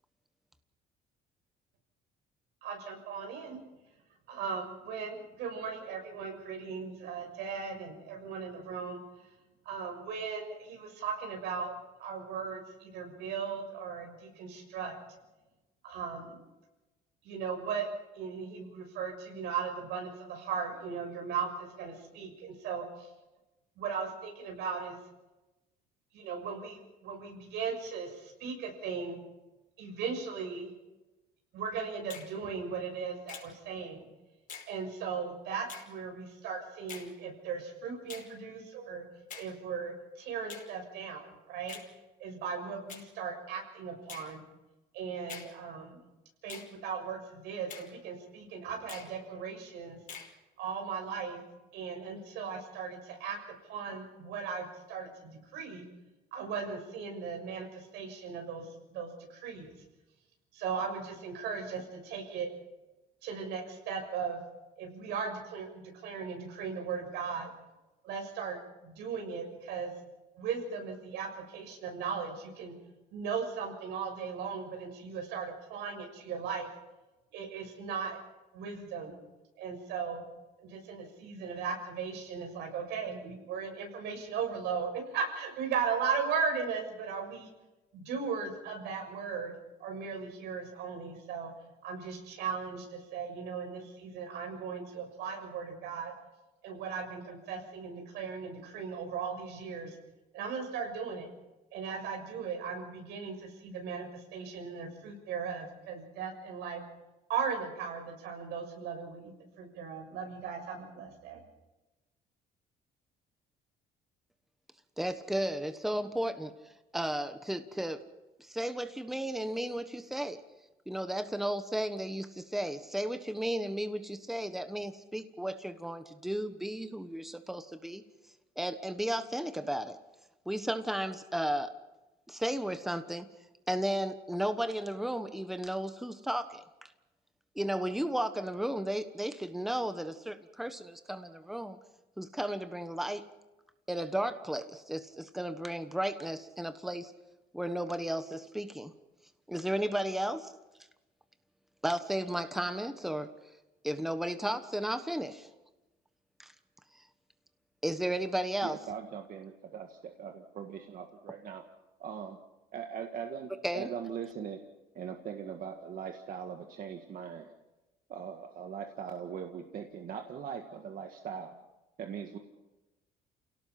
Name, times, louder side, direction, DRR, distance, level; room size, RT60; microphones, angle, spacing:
voice 1, 2.6-3.6 4.3-9.0 9.6-11.7 12.0-14.9 15.8-16.4 17.2-17.9 18.1-23.1 23.8-25.0 26.1-29.2 29.8-30.7 31.5-34.1 34.7-39.0 39.4-41.8 42.2-44.4 44.9-46.0 46.4-50.0 50.6-51.4 51.7-53.4 53.6-55.8 56.3-59.7 60.5-62.5 63.2-64.4 64.8-67.5 68.0-69.9 70.3-72.7 73.1-76.7 77.3-78.2 78.5-79.1 79.6-80.3 80.6-87.5 87.9-89.5 89.8-91.5 91.8-96.1 96.6-100.0 100.3-101.3 101.7-106.8 107.3-111.4, right 6 dB, 85° right, 2 dB, 6.7 m, -37 dB
Finger snapping, 32.1-32.3 33.3-33.5 34.5-34.7 35.7-35.9 36.9-37.1 38.1-38.3 39.3-39.5 40.5-40.7 41.7-41.9 42.9-43.1 44.1-44.3 45.3-45.5 46.5-46.7 47.7-47.9 48.9-49.1 50.1-50.3, left 6 dB, 50° left, 5.3 m, -45 dB
voice 2, 115.0-116.5 116.9-118.0 118.4-120.4 120.9-128.0 128.6-130.0 130.5-131.7 132.3-133.3 133.7-136.6 137.5-141.8 142.2-143.2 143.9-147.1 147.5-148.9 149.5-150.5 151.8-153.3 153.8-155.5 156.4-156.5 157.8-158.8 163.6-163.9, right 1 dB, ahead, 9 dB, 1.2 m, -34 dB
voice 3, 158.6-161.6 162.0-162.4 162.7-164.6 165.0-167.5 168.1-171.6 172.0-172.4, right 8 dB, 55° right, 4 dB, 1.9 m, -40 dB
29.0 x 17.5 x 5.9 m, 1.0 s
cardioid pair, 110°, 17 cm